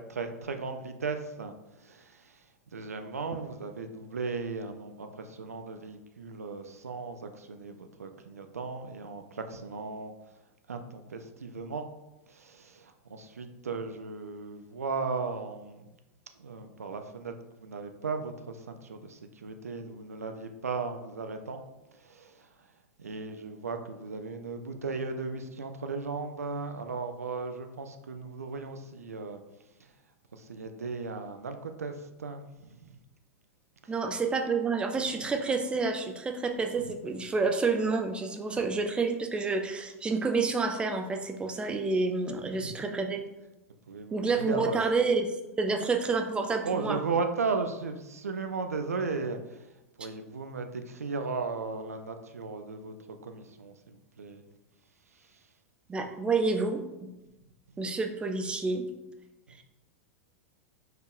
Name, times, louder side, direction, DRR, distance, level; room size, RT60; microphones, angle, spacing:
voice 1, 0.0-2.4 2.7-10.1 10.7-11.8 12.3-15.8 16.4-17.3 17.6-21.6 22.0-22.5 23.0-29.4 30.3-32.9 33.8-33.9 42.6-42.7 43.9-44.8 46.6-49.7 50.0-52.9 53.2-54.4, right 4 dB, 75° right, 7 dB, 0.5 m, -36 dB
voice 2, 33.9-43.2 44.1-45.3 45.6-47.0 55.9-56.8 57.8-58.8, right 4 dB, 10° right, 5 dB, 0.4 m, -29 dB
4.7 x 4.6 x 2.4 m, 0.99 s
figure-of-eight pair, 95°, 8 cm